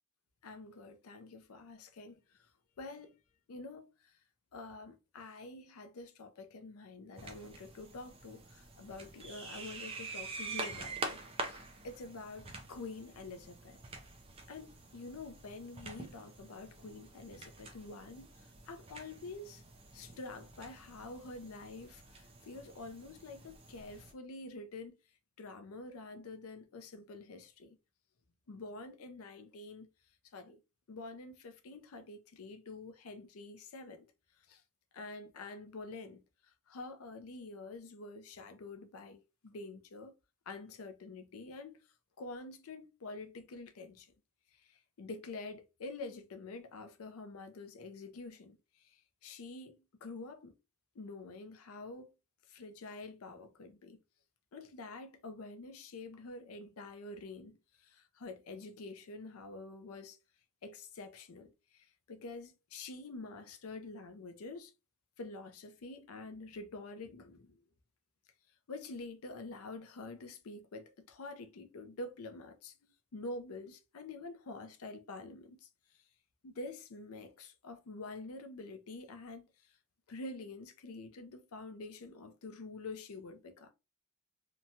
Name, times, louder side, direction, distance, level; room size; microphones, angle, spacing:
voice 1, 0.4-2.2 2.8-3.2 3.5-3.9 4.5-13.8 14.5-19.6 19.9-25.0 25.4-27.8 28.5-29.9 30.3-30.6 30.9-34.1 34.5-34.6 34.9-36.2 36.7-40.1 40.5-41.8 42.2-44.1 44.6-50.5 51.0-52.1 52.5-54.0 54.5-60.2 60.6-64.7 65.2-67.6 68.7-75.7 76.4-79.5 80.1-83.7, left 3 dB, 75° left, 0.5 m, -47 dB
sound 1, 7.2-24.1, right 3 dB, 25° right, 0.4 m, -47 dB
2.9 x 2.1 x 2.6 m
head